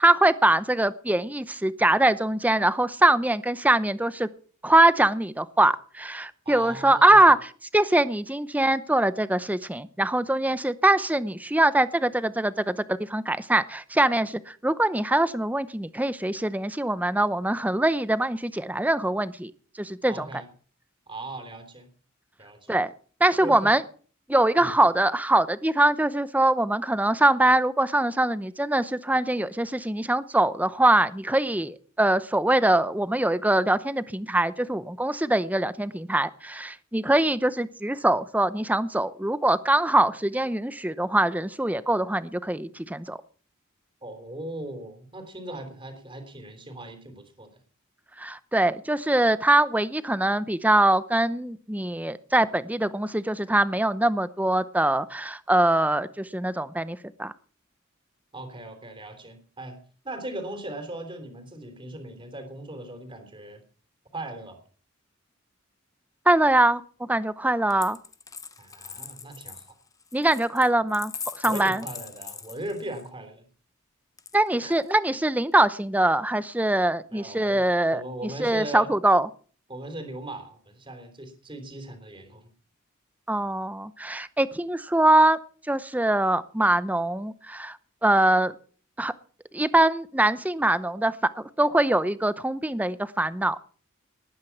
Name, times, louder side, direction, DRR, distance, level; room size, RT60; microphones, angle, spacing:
voice 1, 0.0-4.3 4.6-19.5 19.8-20.3 22.7-22.9 23.2-23.8 24.3-43.2 48.2-57.3 66.3-68.0 70.1-71.8 74.3-78.0 78.4-79.3 83.3-85.4 85.7-87.8 88.0-88.5 89.0-89.1 89.5-93.6, right 1 dB, 10° right, 15 dB, 0.7 m, -23 dB
voice 2, 6.4-7.3 20.1-20.5 21.1-21.9 22.4-22.8 23.4-23.7 24.6-24.8 44.0-47.5 58.3-59.8 60.0-63.6 64.1-64.6 68.6-69.7 71.5-73.4 74.6-74.8 77.1-77.6 77.9-78.9 79.7-82.5, right 1 dB, 25° right, 7 dB, 3.3 m, -38 dB
Coin (dropping), 67.7-73.1 74.2-74.9, left 6 dB, 15° left, 1.0 m, -40 dB
19.5 x 9.4 x 5.9 m, 0.42 s
head